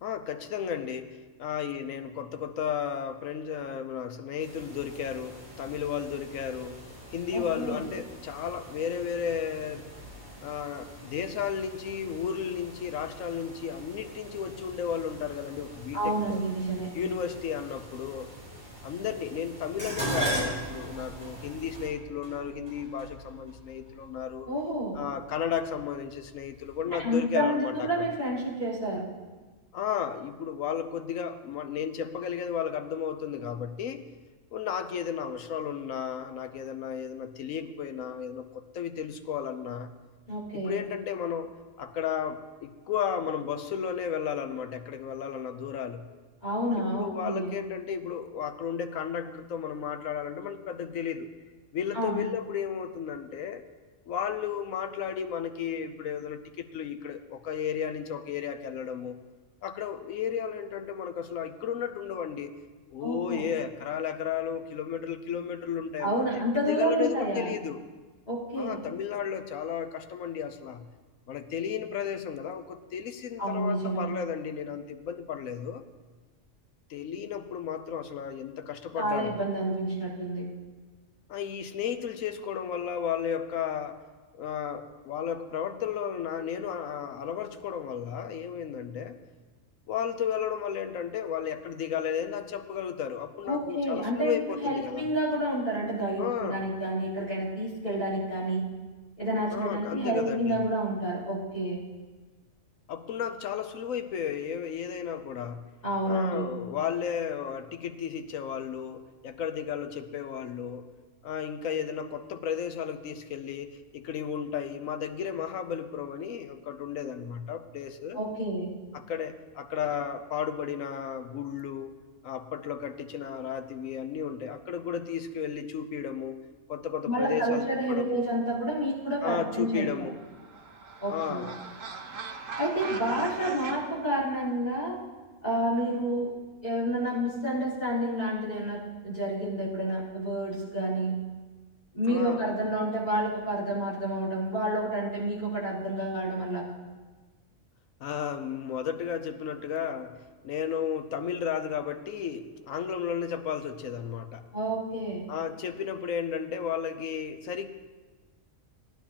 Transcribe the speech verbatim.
ఆ! ఖచ్చితంగా అండి. ఆహ్, ఈ నేను కొత్త కొత్త ఫ్రెండ్స్ ఆహ్, స్నేహితులు దొరికారు. తమిళ్ వాళ్ళు దొరికారు. హిందీ వాళ్ళు ఓకే. అంటే చాలా వేరే వేరే ఆహ్, దేశాల నుంచి, ఊర్ల నుంచి, రాష్ట్రాల నుంచి అన్నిటి నుంచి వచ్చి ఉండేవాళ్ళుంటారు గదండీ! ఒక బీటెక్ అవునండి. నిజమే. యూనివర్సిటీ అన్నప్పుడు అందరిని నేను తమిళనే కాదు ఇప్పుడు నాకు హిందీ స్నేహితులున్నారు. హిందీ భాషకు సంబంధించిన స్నేహితులున్నారు. ఓహ్! ఆహ్, కన్నడకు సంబంధించిన స్నేహితులు కూడా నాకు అంతమంది దొరికారనమాట చుట్టూ కూడా అక్కడ. మీరు ఫ్రెండ్‌షిప్ చేశారు. ఆ! ఇప్పుడు వాళ్ళు కొద్దిగా మ నేను చెప్పగలిగేది వాళ్ళకర్థమవుతుంది గాబట్టి, నాకేదైనా అవసరాలున్నా, నాకేదన్నా ఏదన్నా తెలియకపోయినా, ఏదైనా కొత్తవి తెలుసుకోవాలన్నా, ఓకే. ఇప్పుడేంటంటే మనం అక్కడ ఎక్కువ మనం బస్సుల్లోనే వెళ్ళాలనమాట. ఎక్కడికి వెళ్ళాలన్నా దూరాలు. అవునా? ఇప్పుడు ఓకే. వాళ్ళకేంటంటే ఇప్పుడు అక్కడుండే కండక్టర్‌తో మనం మాట్లాడాలంటే మనకు పెద్దగా తెలీదు. వీళ్ళతో అవును. వెళ్ళినప్పుడు ఏమవుతుందంటే, వాళ్ళు మాట్లాడి మనకి ఇప్పుడు ఏదైనా టికెట్లు ఇక్కడ ఒక ఏరియా నుంచి ఒక ఏరియాకెళ్ళడము. అక్కడ ఏరియాలో ఏంటంటే మనకసల ఇక్కడున్నట్టు ఉండవండి. ఓహ్! ఓహో! ఏ ఎకరాలు, ఎకరాలు, కిలోమీటర్లు, కిలోమీటర్లుంటాయన్నమాట. అవునా? అంత ఎక్కడ దూరం దిగాలనేది కూడా ఉంటాయా? తెలీదు. ఆ! ఓకే. తమిళనాడులో చాలా కష్టమండి అసల. మనకు తెలియని ప్రదేశం గదా! ఒక తెలిసిన అవును. తర్వాత నిజమే. పర్లేదండి. నేనంత ఇబ్బంది పడలేదు. తెలియనప్పుడు మాత్రం అసల ఎంత చాలా కష్టపడ్డానో. ఇబ్బంది అనిపించినట్టుంది. ఆ! ఈ స్నేహితులు చేసుకోవడం వల్ల వాళ్ళ యొక్క ఆహ్, వాళ్ళ యొక్క ప్రవర్తనలో నా నేను ఆహ్, అలవరుచుకోవడం వల్ల ఏమైందంటే, వాళ్ళతో వెళ్ళడం వల్ల ఏంటంటే, వాళ్ళు ఎక్కడ దిగాలనేది నాకు చెప్పగలుగుతారు. అప్పుడు నాకు ఓకే. చాలా అంటే మీకు సులువైపోతుంది గదా! హెల్పింగ్‌గా కూడా ఉంటారు. అంటే గైడ్ ఆ! చేయడానికి గాని, ఎక్కడికైనా తీసుకెళ్ళడానికి గాని, ఏదైనా ఆ! చేయడానికి అంతే గదండీ! హెల్పింగ్‌గా గూడా ఉంటారు. ఓకే. అప్పుడు నాకు చాలా సులువైపోయాయి. ఏ ఏదైనా కూడా. ఆ! అవునండి. వాళ్ళే టికెట్ తీసి ఇచ్చేవాళ్ళు. ఎక్కడ దిగాలో చెప్పేవాళ్ళు. ఆహ్, ఇంకా ఏదైనా కొత్త ప్రదేశాలకు తీసుకెళ్ళి ఇక్కడివుంటాయి. మా దగ్గరే మహాబలిపురం అని ఒకటుండేదనమాట ప్లేసు. ఓకే. అక్కడే అక్కడ పాడుబడిన గుళ్ళు, ఆహ్, అప్పట్లో కట్టించిన రాతివి అన్నీ ఉంటాయి. అక్కడికి గూడా తీసుకువెళ్ళి చూపియడము, కొత్త కొత్త వాళ్ళ ప్రదేశాలు కల్చర్, తిప్పడము. హెరిటేజ్ అంతా కూడా మీకు కూడా ఆ! పరిచయం చూపియడము. చేశారు. ఆ! ఓకే. అయితే భాష మార్పు కారణంగా ఆహ్, మీరు ఏమన్నా మిస్‌అండర్‌స్టాండింగ్ లాంటిదేమన్నా జరిగిందా ఎప్పుడైనా? వర్డ్స్ గాని, ఆ! మీరొక అర్థంలో ఉంటే వాళ్ళకొక అర్థం అర్థం అవ్వడం, వాళ్ళొకటంటే మీకొకటి అర్థం కావడం అలాగా? ఆ! మొదటగా చెప్పినట్టుగా నేను తమిళ్ రాదు గాబట్టి ఆంగ్లంలోనే చెప్పాల్సొచ్చేదనమాట. ఓకే. ఆ! చెప్పినప్పుడేంటంటే వాళ్ళకి సరి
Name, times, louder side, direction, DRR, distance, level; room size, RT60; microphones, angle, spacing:
voice 1, 0.0-6.8 7.1-9.9 10.4-16.4 16.9-18.3 18.8-24.5 24.9-28.1 29.7-34.0 34.5-39.9 40.5-46.0 46.8-51.3 51.7-53.6 54.1-59.2 59.6-62.5 62.9-66.4 66.7-67.8 68.6-70.9 71.3-75.8 76.9-79.3 81.3-84.0 84.4-89.2 89.9-95.1 96.2-96.6 99.5-100.6 102.9-105.7 106.0-110.9 111.2-118.2 118.9-122.0 122.2-126.4 126.7-128.2 129.2-130.2 131.1-131.5 142.1-142.4 148.0-150.2 150.4-154.5 155.3-157.7, left 8 dB, 80° left, 9 dB, 1.1 m, -33 dB
sound 1, 4.4-21.9, equal, 35° right, 3.0 m, -48 dB
voice 2, 7.3-7.8 15.9-16.9 24.5-25.0 26.9-29.0 40.3-40.7 46.4-47.5 51.9-52.2 63.0-63.4 66.0-67.5 68.3-68.8 73.4-74.0 79.0-80.4 93.4-98.6 99.2-101.8 105.8-106.5 118.1-118.7 127.0-130.1 131.0-131.4 132.6-135.0 135.4-136.3 136.6-141.1 141.9-146.6 154.5-155.2, right 1 dB, 30° left, -9 dB, 3.9 m, -29 dB
Dishes pots and pans, 19.8-24.2 25.0-25.4 25.8-26.7 26.9-27.0, right 1 dB, 5° right, 4.2 m, -34 dB
sound 2, 129.9-133.8, right 4 dB, 75° right, 1.3 m, -40 dB
18.0 x 10.5 x 2.9 m, 1.3 s
omnidirectional pair, 1.4 m